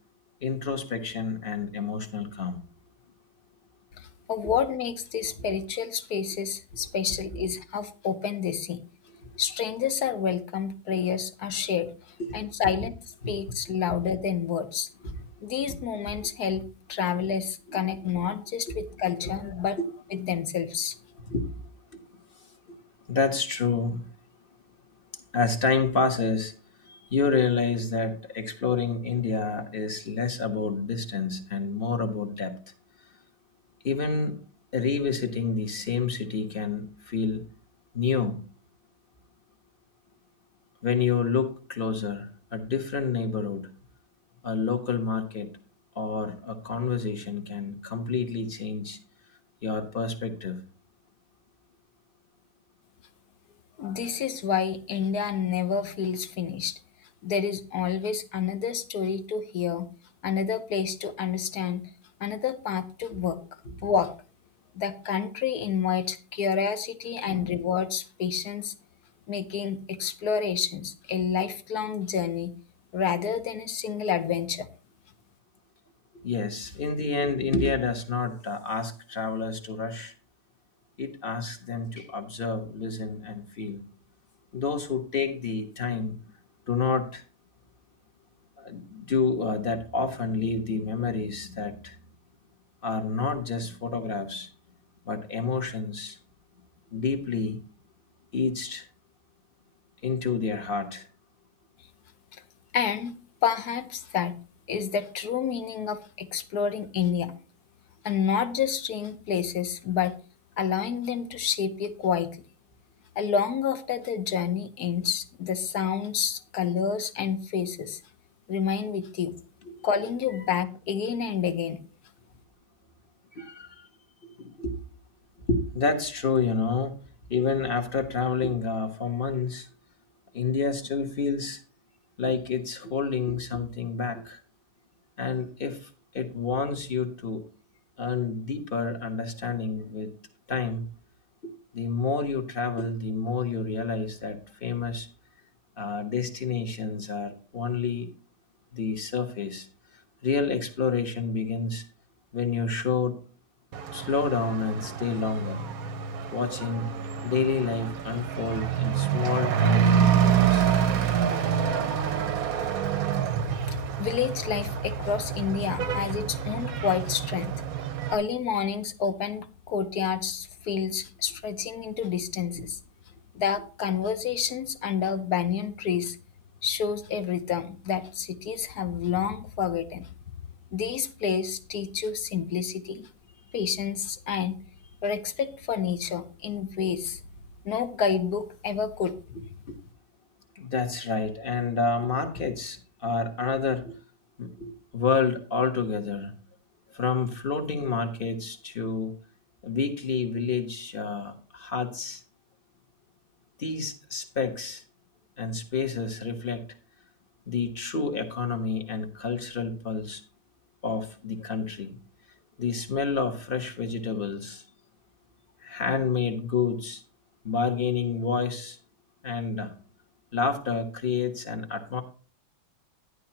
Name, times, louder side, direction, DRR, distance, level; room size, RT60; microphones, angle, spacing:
voice 1, 0.4-2.6 9.2-9.3 12.3-12.4 13.2-13.3 15.4-15.5 17.7-17.8 18.7-18.8 19.8-19.9 21.1-22.0 22.7-22.8 23.1-24.1 25.3-26.5 26.8-32.5 33.8-34.4 34.7-37.4 37.9-38.4 40.8-43.7 44.4-45.5 45.9-49.0 49.6-50.6 63.6-63.7 67.3-67.6 76.1-80.1 81.0-83.8 84.5-86.2 86.7-87.2 88.6-92.0 92.8-94.5 95.0-96.2 96.9-97.6 98.3-98.9 100.0-101.1 119.6-119.8 123.3-123.9 124.4-124.8 125.4-126.9 127.3-129.7 130.3-131.6 132.2-134.4 135.2-135.9 136.1-137.4 138.0-140.1 140.5-140.9 141.4-145.1 145.8-148.1 148.7-149.7 150.2-151.8 152.3-153.2 153.9-155.6 156.3-156.9 157.2-160.7 172.5-172.6 190.5-194.0 194.4-196.3 196.9-199.1 199.6-202.2 203.6-204.8 205.4-206.6 207.5-210.2 210.8-212.0 212.6-214.6 215.6-217.0 217.4-218.8 219.2-219.7 220.3-222.0, left 5 dB, 30° left, 5 dB, 1.4 m, -29 dB
voice 2, 4.0-8.8 9.4-11.9 12.3-12.9 13.3-14.9 15.4-19.8 20.1-20.9 53.8-56.8 57.2-59.9 60.2-61.8 62.2-63.4 63.8-64.1 64.7-68.7 69.3-72.5 72.9-74.7 102.3-102.4 102.7-103.1 103.4-104.4 104.7-107.3 108.0-110.1 110.6-112.3 113.2-118.0 118.5-119.3 119.8-121.8 163.7-167.5 168.1-172.8 173.3-176.2 176.6-180.1 180.7-183.1 183.5-184.6 185.0-187.2 187.6-189.1, left 7 dB, 60° left, 10 dB, 1.2 m, -29 dB
Truck / Accelerating revving vroom, 153.7-168.2, right 8 dB, 60° right, 1.0 m, -27 dB
11.5 x 11.0 x 2.9 m, 0.36 s
omnidirectional pair, 2.2 m